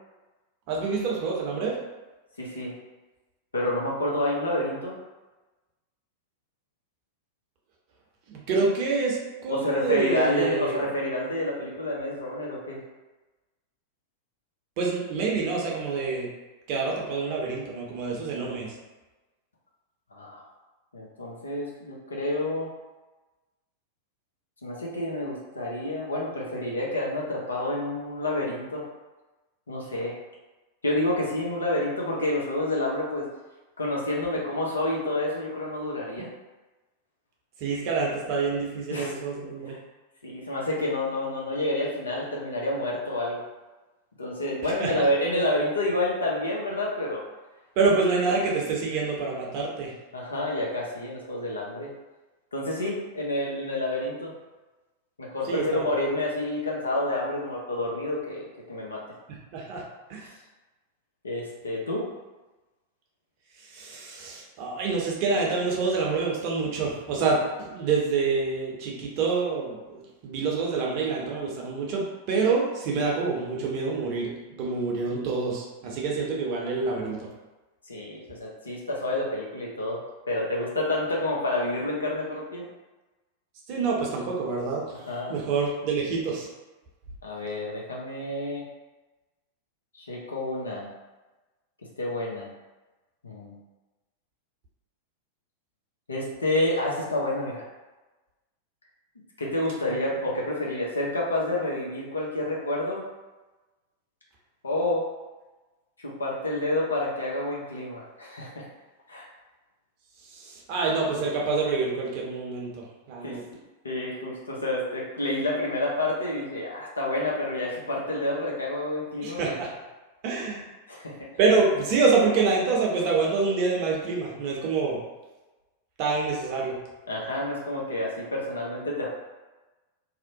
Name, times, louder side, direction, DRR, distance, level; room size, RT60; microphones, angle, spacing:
voice 1, 0.7-1.8 8.3-9.2 9.4-10.8 14.8-16.3 16.7-18.7 36.2-36.3 37.6-39.8 44.8-45.0 47.8-49.9 55.5-55.8 59.3-59.8 60.1-60.3 63.6-77.2 83.7-84.8 85.3-86.5 99.9-100.0 110.3-113.4 119.2-119.7 120.2-120.6 121.4-125.0 126.0-126.8, right 4 dB, 45° right, -2 dB, 0.7 m, -27 dB
voice 2, 2.4-2.7 3.5-5.0 9.5-12.8 20.1-20.4 20.9-22.7 24.6-28.8 29.7-30.2 30.8-33.3 33.8-36.3 38.9-39.1 39.7-39.8 40.2-43.4 44.2-47.2 50.1-51.9 52.5-54.3 55.2-59.0 61.2-62.1 77.9-80.0 80.3-82.7 85.1-85.3 87.2-88.6 89.9-90.9 92.0-92.5 93.2-93.6 96.1-97.6 99.4-103.0 104.6-105.0 106.0-108.7 109.1-109.3 113.2-113.4 113.8-119.5 120.9-121.3 127.1-129.1, left 1 dB, 75° left, -3 dB, 0.6 m, -29 dB
2.7 x 2.0 x 2.7 m, 1.1 s
figure-of-eight pair, 90°, 0 cm